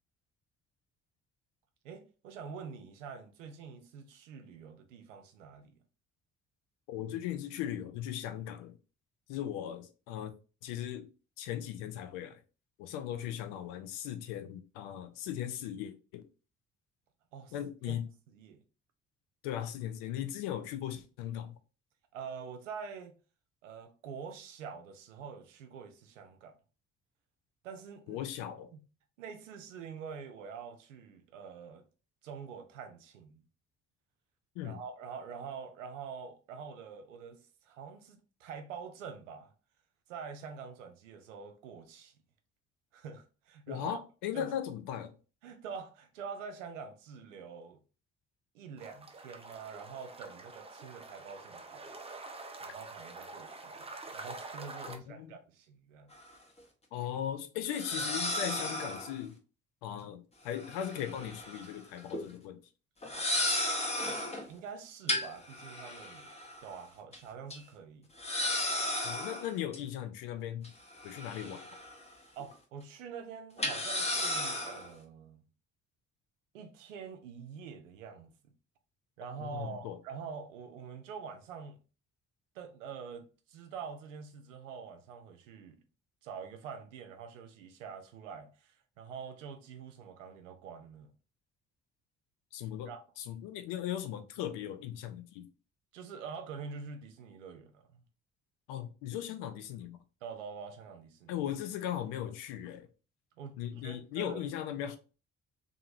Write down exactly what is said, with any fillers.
诶，我想问你一下，你最近一次去旅游的地方是哪里啊？我最近一次去旅游就去香港了，就是我呃，其实前几天才回来，我上周去香港玩四天，呃，四天四夜。哦，那四天你四夜。对啊，四天四夜，你之前有去过香港吗？呃，我在呃国小的时候有去过一次香港，但是我小哦。那次是因为我要去呃中国探亲，然嗯。后然后然后然后然后我的我的好像是台胞证吧，在香港转机的时候过期，然后哇，哎，那就那怎么办啊？对啊，就要在香港滞留一两天嘛，然后等那个新的台胞证好，然后才能过去，然后出入这个香港行这样。哦，哎，所以其实在香港是啊、呃还他是可以帮你处理这个台胞证的问题。应该是吧，毕竟他们对啊，好好像是可以。哦，那那你有印象你去那边有去哪里玩吗？哦，我去那天好像是呃一天一夜的样子，然哇，很后短。然后我我们就晚上的呃知道这件事之后，晚上回去找一个饭店，然后休息一下出来，然后就几乎什么港点都关了。什么都什么？你你有你有什么特别有印象的地方？就是然后隔天就去迪士尼乐园了，哦，你说香港迪士尼吗？到到到香港迪士哎，尼。我这次刚好没有去哎，我你觉你你有印得象那边好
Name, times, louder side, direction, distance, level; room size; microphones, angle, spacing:
voice 1, 1.8-5.8 17.3-17.5 17.9-18.0 18.3-18.6 22.1-23.1 23.6-26.6 27.6-28.2 28.7-28.8 29.2-31.8 32.2-33.4 34.6-39.5 40.1-42.1 42.9-44.0 44.3-44.5 45.4-47.8 48.5-51.9 52.6-56.1 63.1-63.3 64.0-66.3 66.6-68.1 72.4-75.4 76.5-78.5 79.2-81.8 82.5-85.8 86.2-91.1 92.6-93.0 95.9-98.0 100.2-101.3 103.4-103.6 103.8-104.4, right 6 dB, 80° right, 0.5 m, -46 dB
voice 2, 6.9-8.8 9.3-10.3 10.6-11.1 11.4-12.4 12.8-16.2 17.5-18.1 19.4-21.6 28.1-28.7 34.6-34.8 43.7-45.1 54.9-55.3 56.9-59.4 59.8-62.6 69.0-70.7 71.0-71.7 79.4-80.0 92.5-95.5 98.7-100.0 101.3-102.9 103.6-105.0, left 10 dB, 65° left, 0.6 m, -38 dB
sound 1, 48.8-55.0, right 3 dB, 15° right, 0.6 m, -46 dB
sound 2, 56.1-56.2 57.7-59.2 60.5-61.7 62.0-62.2 63.0-64.5 65.1-66.7 67.1-67.2 67.5-67.6 68.2-69.8 70.6-72.1 72.4-72.5 73.6-74.9, left 1 dB, 15° left, 0.8 m, -34 dB
2.8 x 2.6 x 2.5 m
figure-of-eight pair, 45°, 37 cm